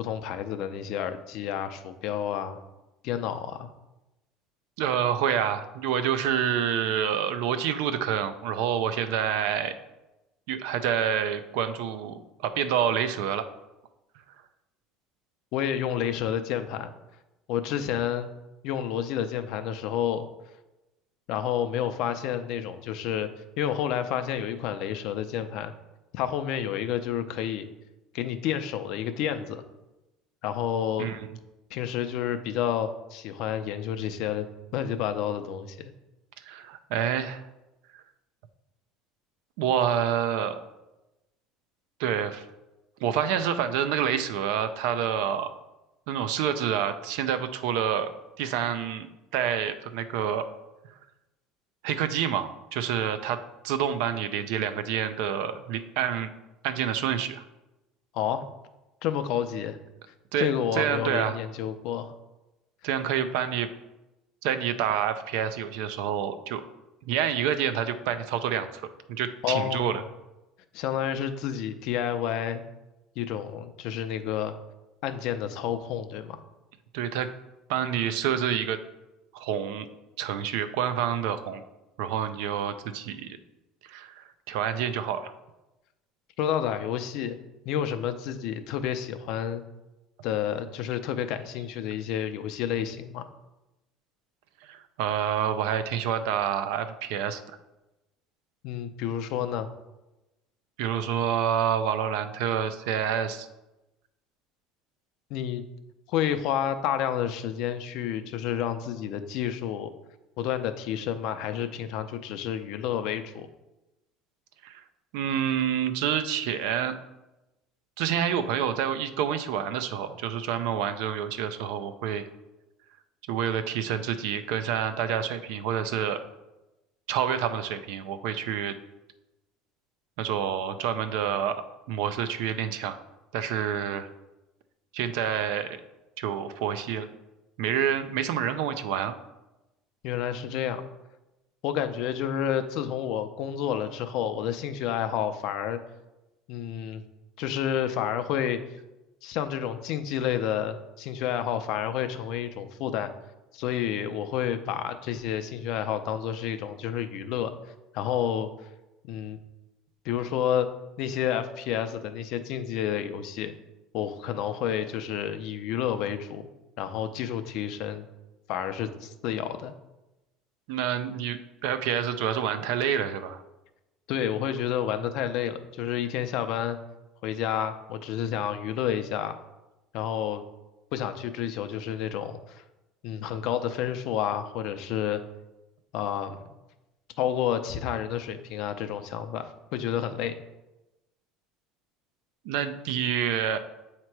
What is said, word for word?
不同牌子的那些耳机啊、鼠标啊、电脑啊？呃，会啊，我就是罗技入的坑，然后我现在又还在关注啊，变到雷蛇了。我也用雷蛇的键盘，我之前用罗技的键盘的时候，然后没有发现那种，就是因为我后来发现有一款雷蛇的键盘，它后面有一个就是可以给你垫手的一个垫子，然后嗯，平时就是比较喜欢研究这些乱七八糟的东西。哎，我对我发现是，反正那个雷蛇它的那种设置啊，现在不出了第三代的那个黑科技嘛，就是它自动帮你连接两个键的连按按键的顺序。哦，这么高级，这个这这我没样对啊，有研研究过。这样可以帮你在你打 F P S 游戏的时候，就你按一个键，它就帮你操作两次，你就挺住了。哦，相当于是自己 D I Y 一种就是那个按键的操控，对吗？对，它帮你设置一个红程序，官方的红，然后你就自己调按键就好了。说到打游戏，你有什么自己特别喜欢的，就是特别感兴趣的一些游戏类型吗？呃，我还挺喜欢打 F P S 的，嗯，比如说呢？比如说瓦洛兰特、C S。你会花大量的时间去，就是让自己的技术不断的提升吗？还是平常就只是娱乐为主？嗯，之前之前还有朋友在一跟我一起玩的时候，就是专门玩这种游戏的时候，我会就为了提升自己，跟上大家的水平，或者是超越他们的水平，我会去那种专门的模式去练枪。但是现在就佛系了，没人没什么人跟我一起玩了。原来是这样，我感觉就是自从我工作了之后，我的兴趣爱好反而，嗯，就是反而会像这种竞技类的兴趣爱好，反而会成为一种负担，所以我会把这些兴趣爱好当做是一种就是娱乐，然后，嗯，比如说那些 F P S 的那些竞技类游戏，我可能会就是以娱乐为主，然后技术提升反而是次要的。那你 F P S 主要是玩太累了是吧？对，我会觉得玩的太累了，就是一天下班回家，我只是想娱乐一下，然后不想去追求就是那种嗯很高的分数啊，或者是啊、呃超过其他人的水平啊这种想法，会觉得很累。那你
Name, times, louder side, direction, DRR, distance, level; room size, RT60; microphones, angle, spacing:
voice 1, 0.0-2.6 3.0-3.7 15.5-16.9 17.5-18.3 18.6-20.3 21.3-23.3 23.6-25.7 26.1-27.7 28.1-29.6 30.4-31.1 31.7-34.5 34.7-35.9 58.1-58.4 59.0-59.8 60.4-62.1 69.4-70.0 70.7-72.6 73.2-74.5 75.0-76.4 86.4-87.4 87.7-89.6 90.2-93.3 98.6-99.7 105.3-105.6 106.1-109.9 110.4-113.5 140.0-140.8 141.6-145.8 146.5-147.0 147.4-148.6 149.2-153.1 153.5-157.5 157.9-158.5 159.0-159.4 160.0-160.7 161.0-163.5 163.9-166.4 166.8-168.0 168.5-169.7 174.1-176.8 177.2-179.4 179.9-180.4 180.9-182.6 183.0-185.2 185.9-186.4 187.2-190.3, left 10 dB, 65° left, 9 dB, 0.5 m, -30 dB
voice 2, 4.8-9.8 10.5-13.4 31.0-31.2 36.5-37.4 37.9-38.0 39.6-40.6 42.0-42.4 43.0-45.5 46.1-48.1 48.4-49.1 49.3-50.4 50.8-50.9 51.8-53.4 53.6-56.3 56.6-57.4 60.3-60.5 60.7-61.4 62.8-63.7 64.4-66.6 67.1-68.8 69.1-70.0 76.9-77.3 77.7-78.8 79.3-79.9 80.2-81.6 82.0-83.4 83.9-85.3 94.6-97.4 100.8-103.5 114.6-114.8 115.1-117.0 118.0-122.3 123.3-126.2 127.1-128.7 130.2-131.5 131.9-133.0 133.3-134.1 134.9-135.8 136.2-137.1 137.6-139.1 170.7-173.4 192.4-193.6, right 9 dB, 80° right, 10 dB, 0.5 m, -28 dB
7.6 x 2.9 x 4.5 m, 0.99 s
cardioid pair, 130°, 0 cm